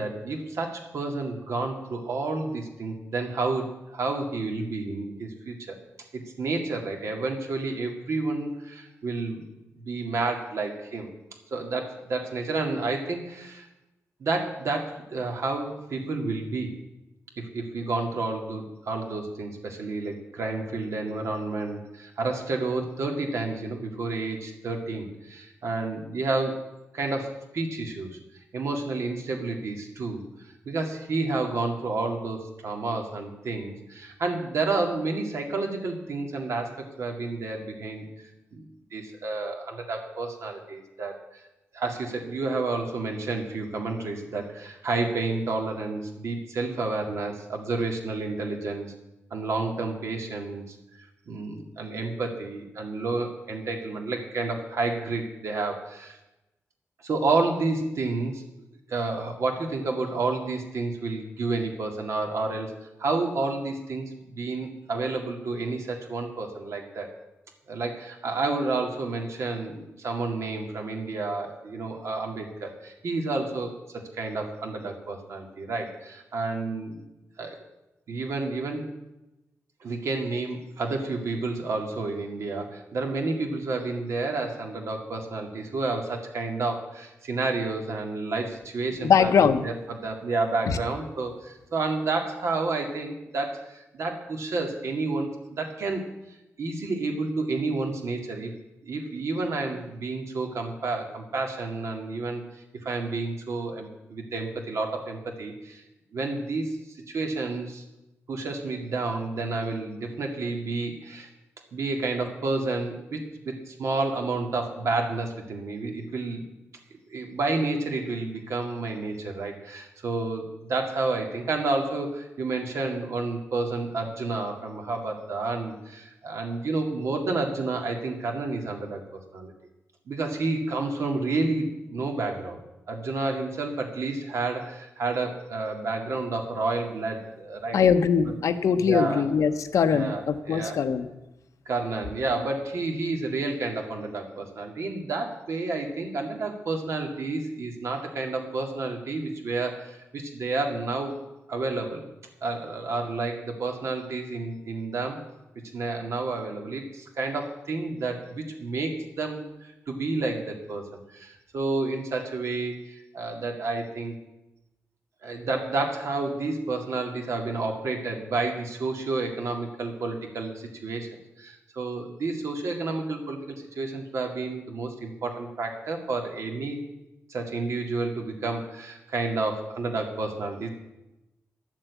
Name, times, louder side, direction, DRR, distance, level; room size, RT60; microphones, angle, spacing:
voice 1, 0.0-5.7 6.1-9.4 9.7-11.1 11.5-13.7 14.2-16.7 17.4-28.2 28.5-38.0 38.5-41.4 41.7-48.9 49.3-50.8 51.3-56.2 57.0-58.4 58.9-62.7 63.0-67.1 67.7-77.0 77.4-77.6 78.1-78.9 79.8-96.0 96.6-98.5 98.8-102.4 102.8-105.8 106.1-107.8 108.3-111.3 111.7-116.4 117.1-129.0 129.3-129.5 130.1-132.6 132.9-137.8 138.2-138.3 138.7-139.2 139.8-140.2 140.5-140.8 141.7-151.1 151.5-152.0 152.4-155.2 155.7-164.2 165.2-171.1 171.4-176.8 177.3-180.7, right 3 dB, 70° right, 3 dB, 2.1 m, -30 dB
voice 2, 89.0-89.6 90.7-90.8 137.7-141.1, left 6 dB, 85° left, 10 dB, 0.8 m, -22 dB
12.0 x 7.4 x 8.2 m, 0.97 s
wide cardioid pair, 140°, 5 cm